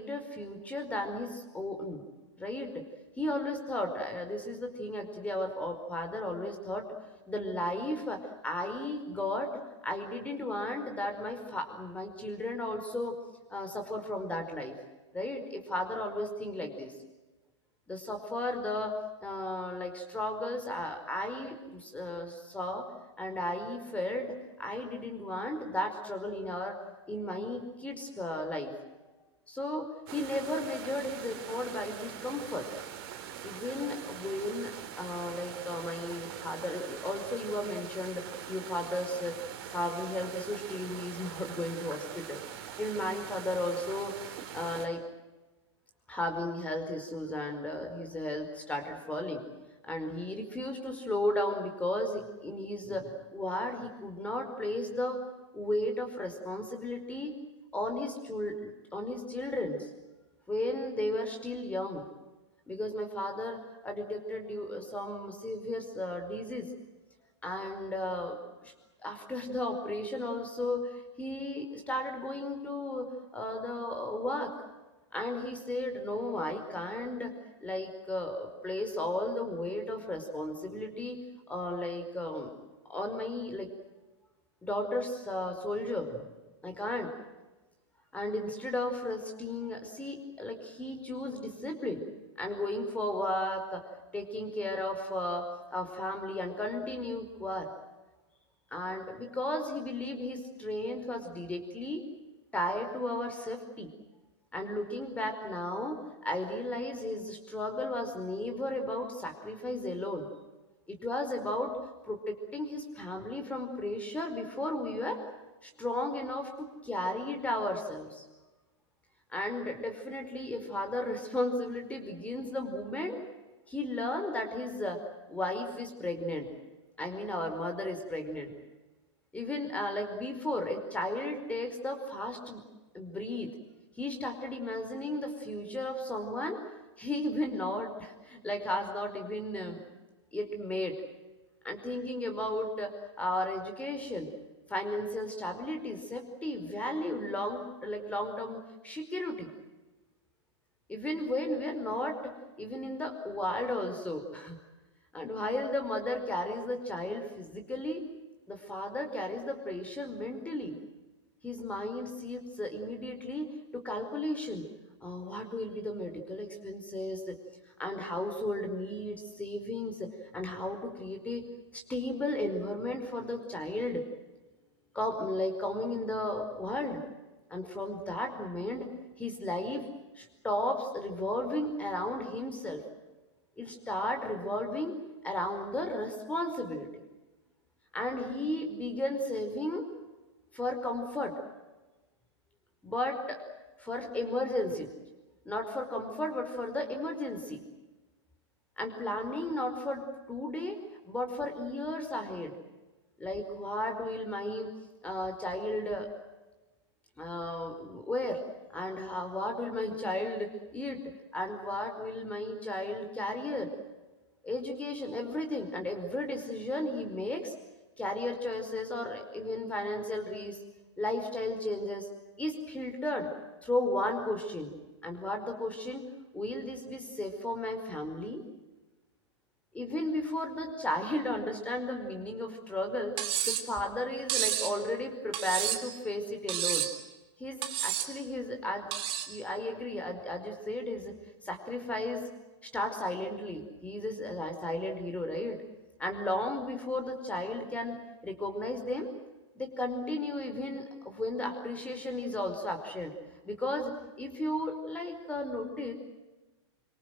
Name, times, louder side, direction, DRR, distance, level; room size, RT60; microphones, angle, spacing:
voice 1, 0.0-2.0 2.4-2.8 3.2-6.9 7.3-9.5 9.8-13.1 13.5-14.7 15.1-16.9 17.9-18.9 19.2-22.9 23.2-26.8 27.1-28.7 29.5-32.7 33.4-39.3 39.7-42.4 42.8-45.0 46.1-49.4 49.8-55.2 55.5-57.3 57.7-59.9 60.5-62.1 62.7-63.6 63.8-66.7 67.4-68.4 68.6-68.7 69.0-74.5 75.1-77.3 77.6-81.2 81.5-82.5 82.9-83.7 84.6-86.2 86.6-87.1 88.1-92.0 92.4-93.8 94.1-97.7 98.7-102.0 102.5-103.9 104.5-110.3 110.9-111.8 112.1-115.2 115.6-118.2 119.3-123.2 123.7-125.0 125.3-126.5 127.0-128.5 129.3-132.6 132.9-133.5 134.0-136.6 137.0-139.8 140.3-141.0 141.6-144.3 144.7-149.5 150.9-154.5 155.1-158.0 158.5-160.8 161.4-164.7 165.0-167.4 167.8-171.4 171.7-174.0 174.9-177.0 177.5-178.9 179.2-179.9 180.2-182.8 183.6-185.0 185.2-186.9 187.9-189.9 190.5-191.3 192.8-193.4 193.8-194.9 195.4-197.6 198.8-200.8 201.0-202.6 203.2-204.7 205.0-206.1 207.2-208.4 208.7-211.0 211.3-213.7 214.4-217.5 218.0-220.6 221.0-222.1 222.4-223.3 223.6-224.7 225.0-226.1 226.3-228.4 229.7-233.2 233.4-236.9 237.4-238.9 239.3-241.1 241.4-242.2 242.7-245.6 246.0-248.0 248.2-249.1 249.5-253.1 253.4-253.9 254.2-255.9, left 1 dB, 10° left, 6 dB, 5.0 m, -34 dB
sound 1, 30.1-44.9, right 9 dB, 55° right, 4.3 m, -43 dB
Cutlery silverware, 233.2-233.7 234.3-234.7 235.3-235.9 236.5-237.0 237.6-238.1 238.9-239.3, right 12 dB, 35° right, 3.4 m, -30 dB
26.0 x 25.5 x 7.9 m, 1.1 s
hypercardioid pair, 115°, 15 cm